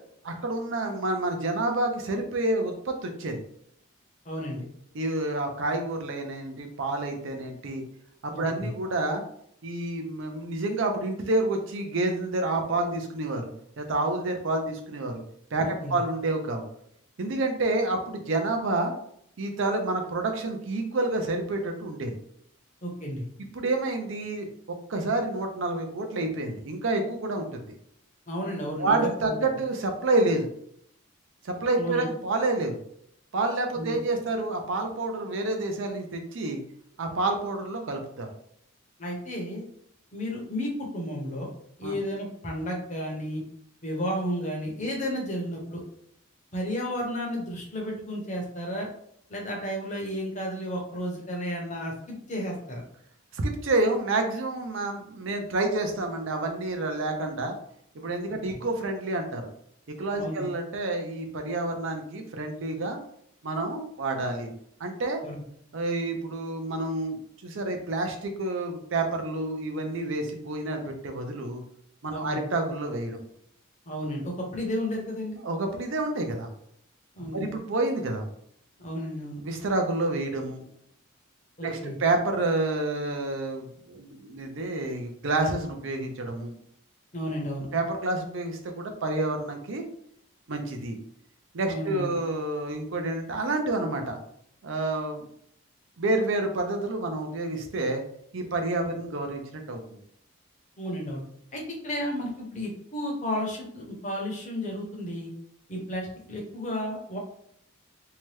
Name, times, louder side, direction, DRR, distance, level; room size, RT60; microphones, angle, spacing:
voice 1, 0.2-3.4 4.9-7.8 8.2-9.2 9.6-13.5 13.8-15.2 15.5-16.7 17.2-18.9 19.4-22.2 23.5-27.7 28.8-30.5 31.4-32.8 33.3-36.6 37.0-38.3 41.8-42.0 53.3-57.5 57.9-59.4 60.0-63.0 63.4-64.5 64.8-65.2 65.7-71.6 72.0-73.2 75.4-76.5 77.3-78.3 79.4-80.6 81.6-86.5 87.7-89.8 90.5-91.0 91.5-94.2 94.6-95.3 96.0-98.0 98.3-100.0, right 2 dB, 65° right, 4 dB, 0.5 m, -29 dB
voice 2, 4.2-4.6 8.3-8.7 15.6-16.0 22.8-23.3 28.3-29.0 29.2-29.3 31.8-32.1 33.8-34.0 39.0-39.6 40.1-41.5 41.8-43.4 43.8-45.8 46.5-48.9 49.3-52.8 58.3-58.4 60.2-60.5 65.2-65.4 72.1-72.4 73.9-75.4 77.2-77.5 78.8-79.4 81.6-82.0 87.1-87.7 91.7-92.2 100.8-101.2 101.5-105.3 105.7-107.2, equal, 35° left, -1 dB, 0.7 m, -32 dB
2.8 x 2.2 x 3.2 m, 0.70 s
head